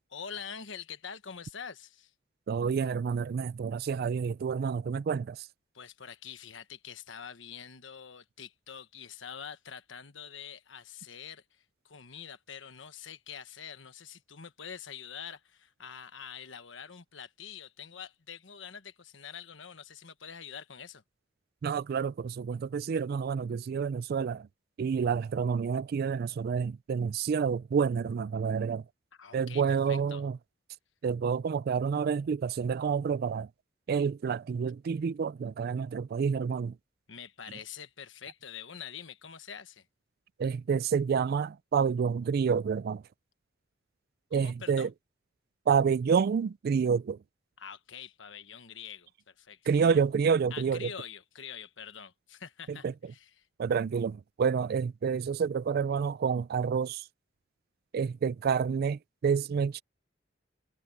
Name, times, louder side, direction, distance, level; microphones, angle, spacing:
voice 1, 0.1-2.1 5.7-21.0 29.1-30.2 37.1-39.8 44.3-44.9 47.6-50.0 50.5-53.5, left 7 dB, 75° left, 1.3 m, -45 dB
voice 2, 2.5-5.5 21.6-24.4 24.8-28.8 29.3-30.4 31.0-33.5 33.9-36.7 40.4-43.0 44.3-44.9 45.7-47.2 49.7-50.9 52.7-52.9 53.6-57.0 57.9-59.8, right 6 dB, 55° right, 0.3 m, -28 dB
head